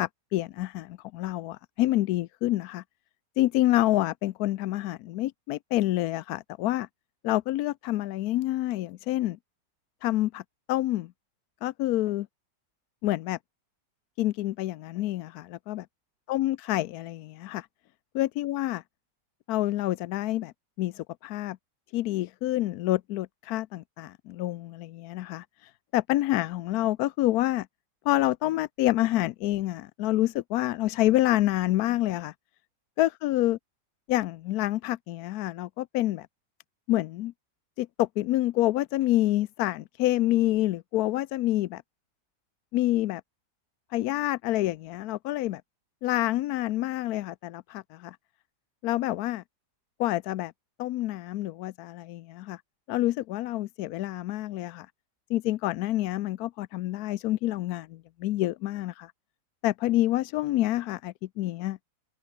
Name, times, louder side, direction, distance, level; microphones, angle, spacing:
voice 1, 0.0-2.8 3.4-6.9 7.2-9.4 10.0-10.4 10.7-11.1 11.6-12.3 13.0-13.4 14.2-15.9 16.3-17.7 18.1-18.8 19.5-21.6 21.9-27.7 28.1-32.3 33.0-33.6 34.1-36.3 36.9-37.3 37.8-41.8 42.7-43.2 43.9-45.6 46.0-48.2 48.8-49.4 50.0-50.5 50.8-52.6 52.9-54.9 55.3-59.1 59.6-61.8, left 15 dB, 70° left, 1.0 m, -27 dB
omnidirectional pair, 1.9 m